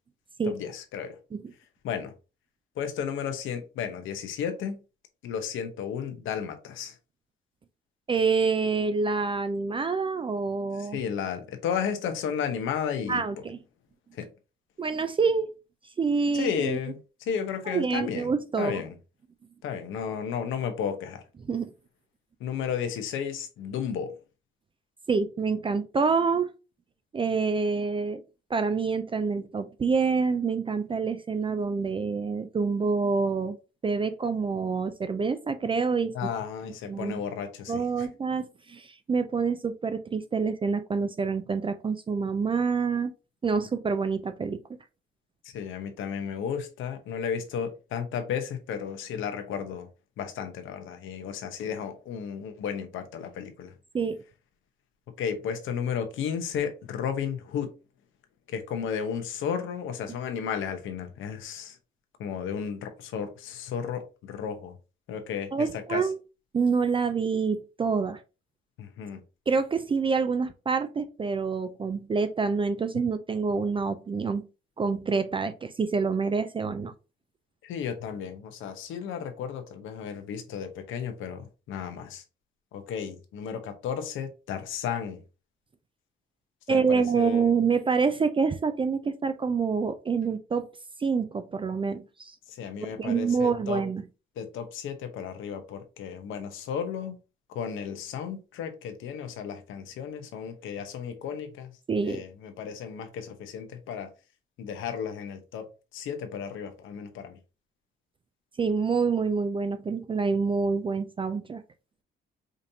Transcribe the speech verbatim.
Top Sí. diez creo yo. Ujú. Bueno, puesto número cien, bueno, diecisiete, Los ciento uno Dálmatas. Eh, ¿la animada o...? Sí, la, todas estas son la animada y... Ah, ok. po- Sí, Bueno, sí, sí, sí, sí, yo creo está que está bien, me bien, está gustó. bien, está bien, no, no, no me puedo quejar. Número dieciséis Dumbo. Sí, me encantó. Eh, para mí entra en el top diez. Me encanta la escena donde Dumbo bebe como cerveza, creo, y se Ah, y se pone borracho, sí. cosas. Me pone súper triste la escena cuando se reencuentra con su mamá. No, súper bonita película. Sí, a mí también me gusta. No la he visto tantas veces, pero sí la recuerdo bastante, la verdad. Y, o sea, sí dejó un, un buen impacto la película. Sí, Ok, puesto número quince Robin Hood, que es como de un zorro, o sea, son animales al final. Es como de un ro- zor- zorro rojo. Creo que esta esta casi. no la vi toda. Ujú. Creo que sí vi algunas partes, pero completa, ¿no? Entonces no tengo una opinión concreta de que si se lo merece o no. Sí, yo también. O sea, sí la recuerdo tal vez haber visto de pequeño, pero nada más. Ok, número catorce Tarzán. ¿Usted le Eh, parece? Me parece que esa tiene que estar como en el top cinco por lo menos, Sí, a mí me porque es parece muy top buena. de top siete para arriba, porque, bueno, solo con el soundtrack que tiene, o sea, las canciones son que ya son icónicas, Sí, eh, me parecen más que suficientes para dejarlas en el top siete para arriba, al menos para mí. sí, muy, muy, muy buena película y muy buen soundtrack.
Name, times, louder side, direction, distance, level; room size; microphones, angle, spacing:
voice 1, 0.4-1.2 1.8-2.1 2.8-4.8 5.2-7.0 10.7-13.2 14.1-14.3 16.3-18.3 18.6-18.9 19.6-21.2 22.4-24.2 36.1-38.1 43.5-43.7 45.4-49.9 50.2-53.7 55.2-57.7 58.5-61.8 62.2-64.8 65.1-66.1 68.8-69.2 77.6-82.2 82.7-85.2 86.7-87.5 92.5-93.8 94.4-97.2 97.5-101.8 102.0-104.1 104.6-105.7 105.9-107.4, left 7 dB, 85° left, 0.9 m, -33 dB
voice 2, 8.1-11.0 13.1-13.6 14.8-15.5 16.0-16.8 17.7-18.8 21.5-21.7 25.1-26.5 27.1-28.2 28.5-33.6 33.8-36.1 36.9-37.2 37.7-43.1 43.4-44.6 53.9-54.2 65.5-66.2 66.5-68.2 69.5-74.5 74.8-76.9 86.7-90.7 91.0-92.4 93.0-94.0 101.9-102.2 108.6-111.6, right 5 dB, 25° right, 0.4 m, -27 dB
5.1 x 2.6 x 2.7 m
cardioid pair, 90°, 20 cm